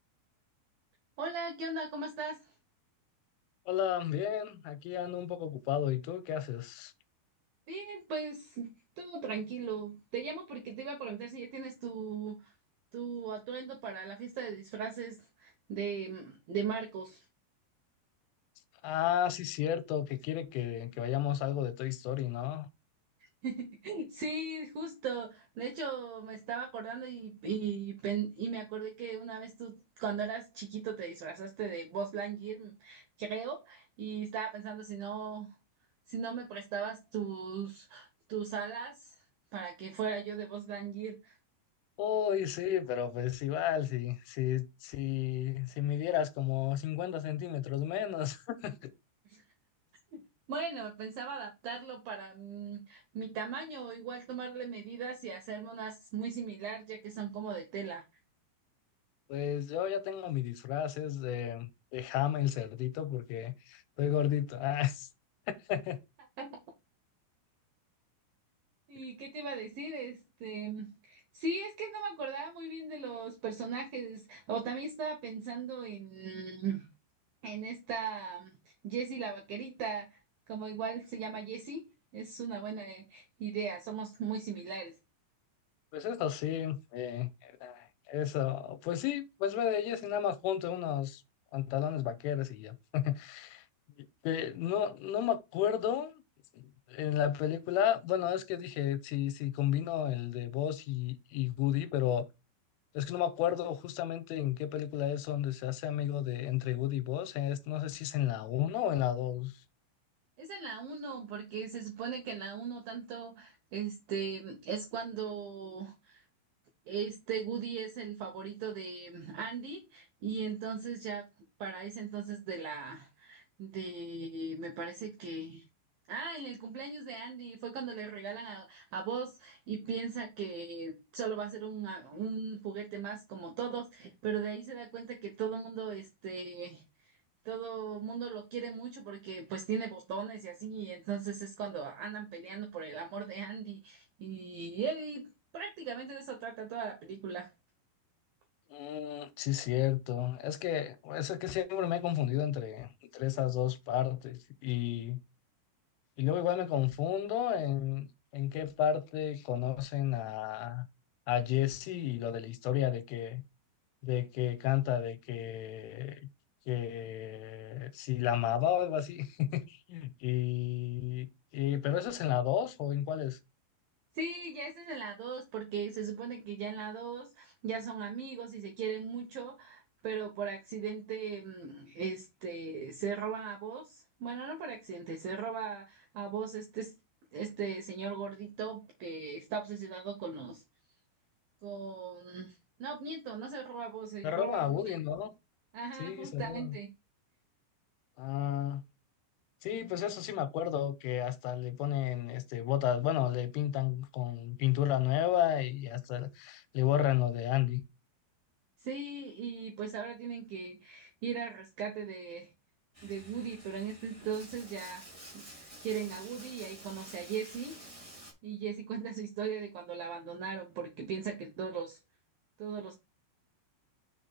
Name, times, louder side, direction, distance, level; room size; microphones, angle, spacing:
voice 1, 1.2-2.5 7.7-12.5 12.9-17.2 23.2-35.6 36.1-39.2 39.5-41.4 49.3-49.4 50.1-50.2 50.5-58.0 66.4-66.6 68.9-76.9 77.4-80.2 80.5-81.8 82.1-84.9 110.4-116.2 116.9-121.2 121.6-125.6 126.1-137.1 137.5-147.5 174.1-186.9 187.3-190.6 191.6-195.0 195.7-196.9 208.8-212.5 213.0-215.0 215.3-217.8 218.4-222.0 222.6-222.9, right 6 dB, 75° right, 2.0 m, -38 dB
voice 2, 3.7-6.9 18.8-22.7 42.0-48.9 59.3-65.1 65.5-66.0 85.9-91.2 91.5-93.6 94.0-96.2 96.5-102.3 102.9-109.5 148.7-155.2 156.2-160.9 161.3-163.4 164.0-166.2 166.7-173.4 194.2-195.3 196.0-196.8 198.2-198.8 199.6-207.8, left 11 dB, 85° left, 3.1 m, -32 dB
Bathtub (filling or washing), 212.9-218.3, right 1 dB, 45° right, 0.4 m, -51 dB
7.1 x 3.1 x 5.4 m
omnidirectional pair, 5.6 m